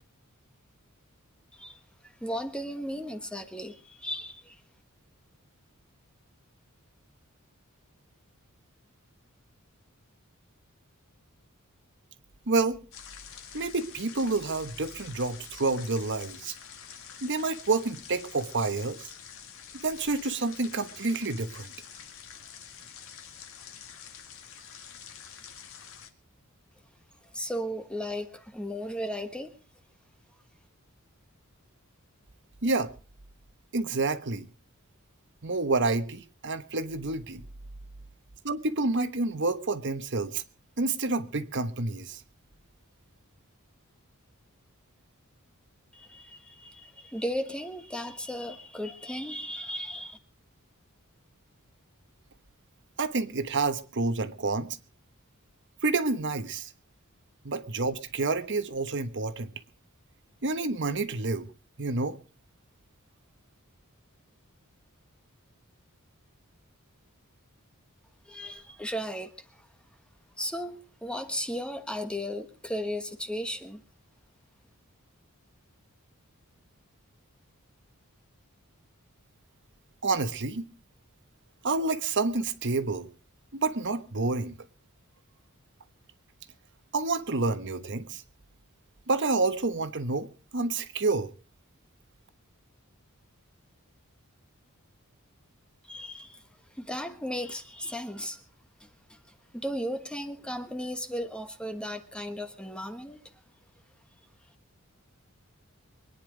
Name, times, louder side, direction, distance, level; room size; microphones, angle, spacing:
voice 1, 1.5-4.5 27.3-29.6 45.9-50.2 68.3-69.3 70.4-73.8 95.8-96.4 96.8-98.4 98.8-99.2 99.5-103.2, equal, 5° left, 1.2 m, -35 dB
voice 2, 12.5-12.8 13.5-16.5 17.2-19.0 19.8-21.7 32.6-32.9 33.7-34.5 35.4-37.4 38.4-40.4 40.8-42.2 53.0-54.8 55.8-56.7 57.4-59.5 60.4-61.5 61.8-62.2 80.0-80.7 81.6-83.1 83.5-84.6 86.9-88.2 89.1-91.3, right 3 dB, 55° right, 1.2 m, -28 dB
Thunder Storm And Rain (Outside Apt), 12.9-26.1, left 8 dB, 65° left, 2.0 m, -47 dB
24.0 x 10.0 x 5.1 m
head